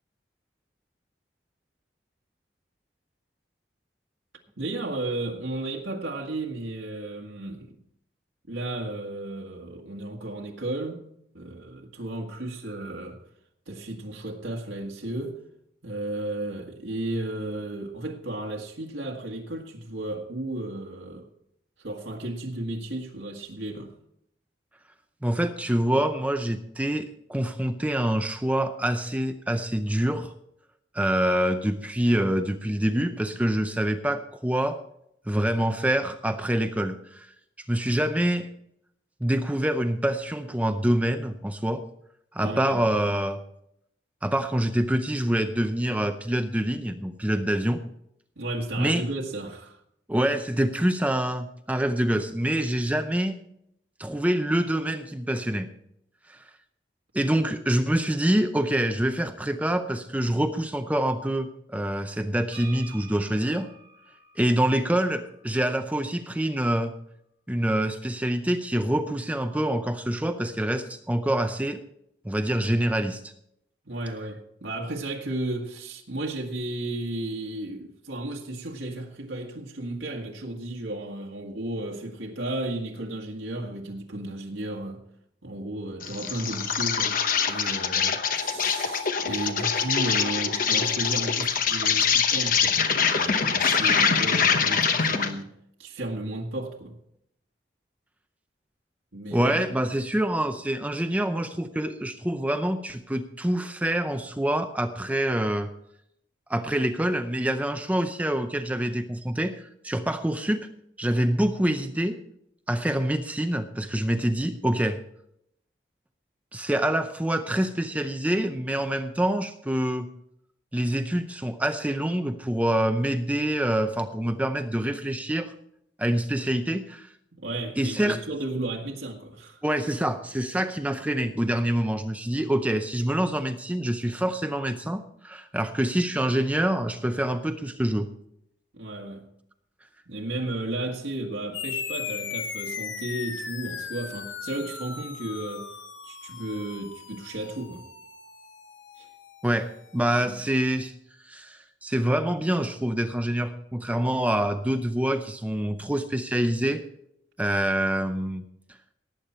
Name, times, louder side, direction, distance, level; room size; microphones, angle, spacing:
voice 1, 4.6-7.7 8.5-11.0 11.3-13.2 13.7-15.4 15.8-21.3 21.8-23.9 42.4-42.9 48.3-49.8 73.8-85.0 85.4-87.2 87.5-92.8 93.1-95.5 95.8-97.0 99.1-99.8 127.3-129.6 138.7-139.3 140.1-145.7 146.0-147.9 149.0-149.1 150.0-150.4, right 2 dB, 75° right, 1.7 m, -34 dB
voice 2, 25.2-30.3 30.9-34.8 35.3-37.3 37.7-38.5 39.2-41.8 42.3-43.4 44.2-47.8 48.8-49.0 50.1-53.4 54.0-55.7 56.3-56.4 57.1-63.7 64.4-66.9 67.5-71.8 72.2-73.2 99.3-105.7 106.5-110.7 111.0-112.2 112.7-115.0 116.5-120.1 120.7-125.5 126.0-127.1 127.8-128.2 129.6-138.1 149.4-150.9 151.2-156.8 157.4-158.5, right 1 dB, 10° right, 0.6 m, -26 dB
sound 1, 62.5-66.3, right 4 dB, 30° right, 2.9 m, -49 dB
Insect, 86.0-95.4, left 6 dB, 45° left, 1.0 m, -24 dB
sound 2, 141.5-150.4, left 7 dB, 80° left, 1.0 m, -38 dB
18.0 x 8.5 x 4.4 m
head